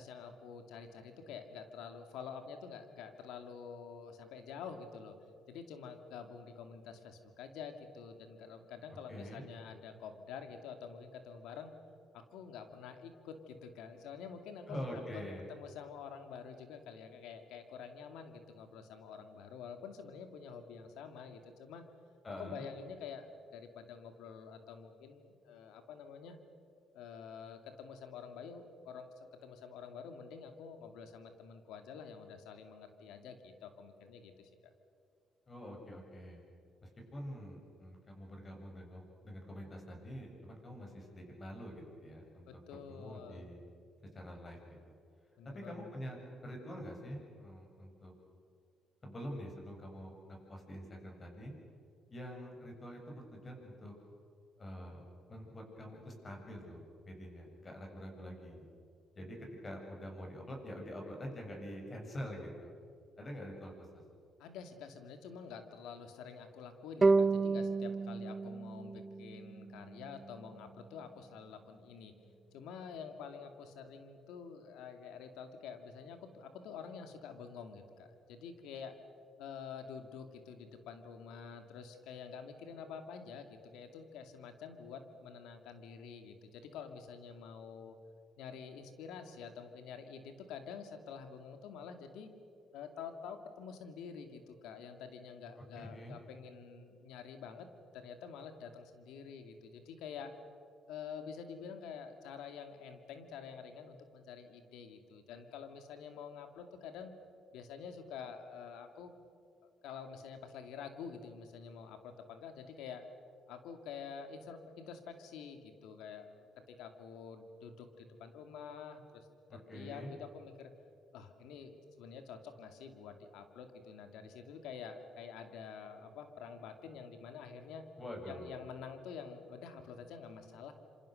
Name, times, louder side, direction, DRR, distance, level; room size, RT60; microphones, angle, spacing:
voice 1, 0.0-5.1 5.5-11.7 12.1-14.8 15.5-21.8 22.4-26.4 26.9-34.5 42.5-43.5 45.4-45.9 64.4-72.1 72.5-78.9 79.4-88.0 88.4-92.3 92.7-97.7 97.9-100.3 100.9-107.1 107.5-109.1 109.6-113.0 113.5-120.7 121.1-127.9 128.3-130.7, left 6 dB, 85° left, 7 dB, 2.4 m, -48 dB
voice 2, 9.1-9.4 14.7-15.4 22.2-22.7 35.5-36.4 36.8-42.6 42.9-43.6 44.1-44.9 45.4-48.1 49.0-51.5 52.1-53.9 54.6-55.0 55.3-58.6 59.1-62.7 63.2-64.0 95.5-96.2 119.5-120.1 128.0-128.6, equal, 35° left, 1 dB, 7.7 m, -46 dB
sound 1, 67.0-70.3, right 3 dB, 30° right, 0.7 m, -31 dB
27.5 x 25.5 x 6.6 m, 2.4 s
cardioid pair, 80°, 0 cm